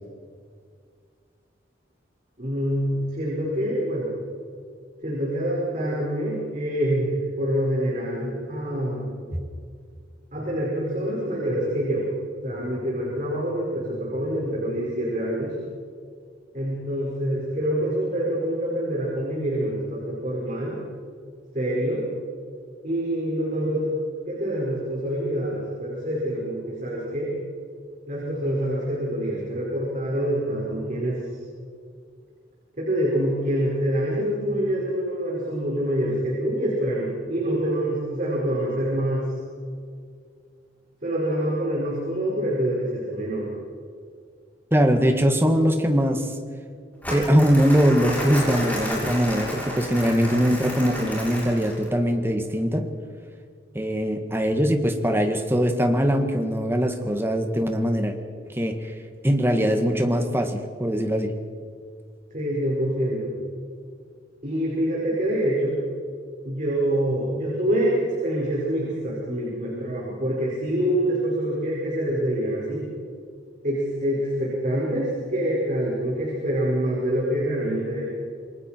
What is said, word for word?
Mm, siento que, bueno, siento que adaptarme eh, por lo general a, a tener personas mayores que yo. O sea, mi primer trabajo yo entré súper joven, yo entré con diecisiete años. Entonces, creo que es un reto como que aprender a convivir en un espacio formal, serio, y no tanto que te den responsabilidades per se, sino como que sabes que las personas a las que tú tienes que reportar o demás son quienes, ¿qué te digo? Como quienes te dan esas responsabilidades en un lugar son mucho mayores que tú y esperan, y no te van, o sea, no te van a hacer más, o sea, no te van a poner más cómodo por el hecho de que seas menor. Claro, de hecho son los que más eh, a uno lo, lo juzgan de alguna otra manera, porque pues generalmente uno entra como con una mentalidad totalmente distinta eh, a ellos y pues para ellos todo está mal, aunque uno haga las cosas de una manera que en realidad es mucho más fácil, por decirlo así. Sí, cien por ciento. Y fíjate que de hecho, yo, yo tuve experiencias mixtas en mi primer trabajo, porque sí hubo muchas personas que, que se les veían así, ex- expectantes, que tal, como que esperaban más de lo que realmente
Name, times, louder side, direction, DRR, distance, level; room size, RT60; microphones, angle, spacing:
voice 1, 2.4-4.1 5.0-9.1 10.3-12.1 12.4-15.6 16.5-20.8 21.5-22.0 22.8-23.9 24.3-27.3 28.1-31.4 32.8-39.2 41.0-43.5 62.3-63.3 64.4-65.8 66.4-72.9 73.6-78.1, right 1 dB, 45° right, -5 dB, 5.5 m, -26 dB
voice 2, 44.7-46.3 47.1-52.9 53.7-58.2 58.5-58.9 59.2-61.3, equal, 15° right, 5 dB, 1.7 m, -22 dB
Crumpling crinkling, 47.0-51.9, equal, 10° left, 7.3 m, -31 dB
28.0 x 22.0 x 4.6 m, 2.1 s
head